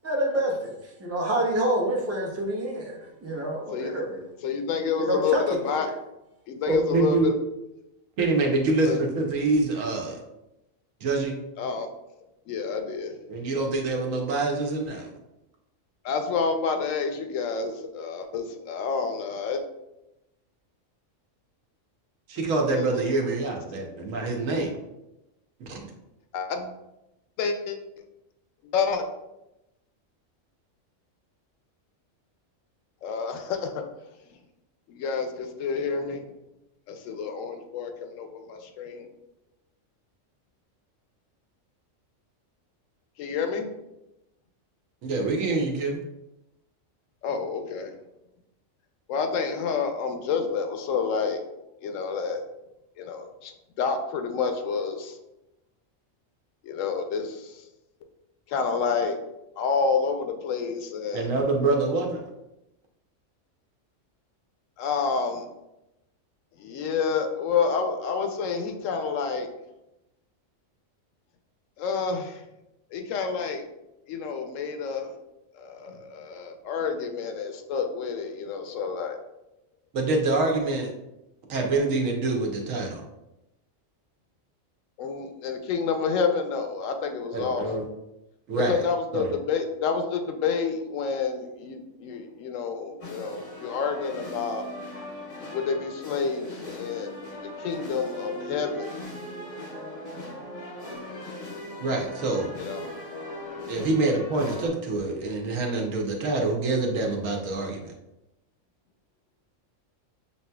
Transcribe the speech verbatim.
Yeah, they besties. You know, howdy ho, we're friends to the end. You know. So you, so you think it was you a know, little bit back? You think it's a little bit? Kenny, man, did you listen to Fifty's uh, judging? Oh, yeah, I did. And you don't think there were no biases in there? That's what I'm about to ask you guys. Uh, I don't know. She called that brother Irving Austin by his name. I think uh, uh, you guys can still hear me? I see a little orange bar coming over my screen. Can you hear me? Yeah, we can hear you, kid. Oh, okay. Well, I think her um judgment was sort of like, you know, that, you know, Doc pretty much was, you know, this kind of like all over the place. And, and the other brother wasn't. Um, yeah, well, I, I would say he kind of like, uh, he kind of like, you know, made a uh, argument and stuck with it, you know, so like. But did the argument have anything to do with the title? Um, in the Kingdom of Heaven, no. I think it was off. Uh, right. Because that was the right. debate. That was the debate when you you you know you know you're arguing about would they be slaves in the Kingdom of Heaven. Right. So you know, if he made a point and stuck to it, and it had nothing to do with the title, who gives a damn about the argument?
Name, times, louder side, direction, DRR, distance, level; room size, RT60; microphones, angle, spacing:
voice 1, 0.0-0.7 1.0-4.2 5.0-5.8, right 1 dB, 20° right, -2 dB, 0.5 m, -27 dB
voice 2, 4.4-5.9 6.5-7.3 8.8-9.0 11.6-11.9 12.5-13.2 16.0-19.6 22.7-22.9 26.3-26.7 27.4-27.8 28.6-29.1 33.0-33.9 34.3-34.4 34.9-36.3 36.9-39.1 43.2-43.7 47.2-48.0 49.1-51.4 51.8-52.4 53.0-55.2 56.6-57.7 58.5-59.2 59.5-61.4 64.8-65.5 66.6-69.5 71.8-72.4 72.9-73.6 74.1-75.2 75.5-79.2 85.0-87.7 88.7-94.7 95.5-98.9 102.6-102.9, left 5 dB, 75° left, 6 dB, 0.9 m, -29 dB
voice 3, 6.7-7.3 8.2-10.2 11.0-11.4 13.3-15.1 22.3-24.7 25.6-25.8 45.0-46.0 61.1-62.3 79.9-80.9 81.5-83.0 87.3-87.8 88.5-88.8 89.1-89.3 101.8-102.5 103.7-107.9, right 3 dB, 80° right, 1 dB, 1.2 m, -26 dB
sound 1, 93.0-104.7, left 1 dB, 40° left, 0.6 m, -39 dB
6.4 x 2.7 x 2.2 m, 0.93 s
omnidirectional pair, 1.4 m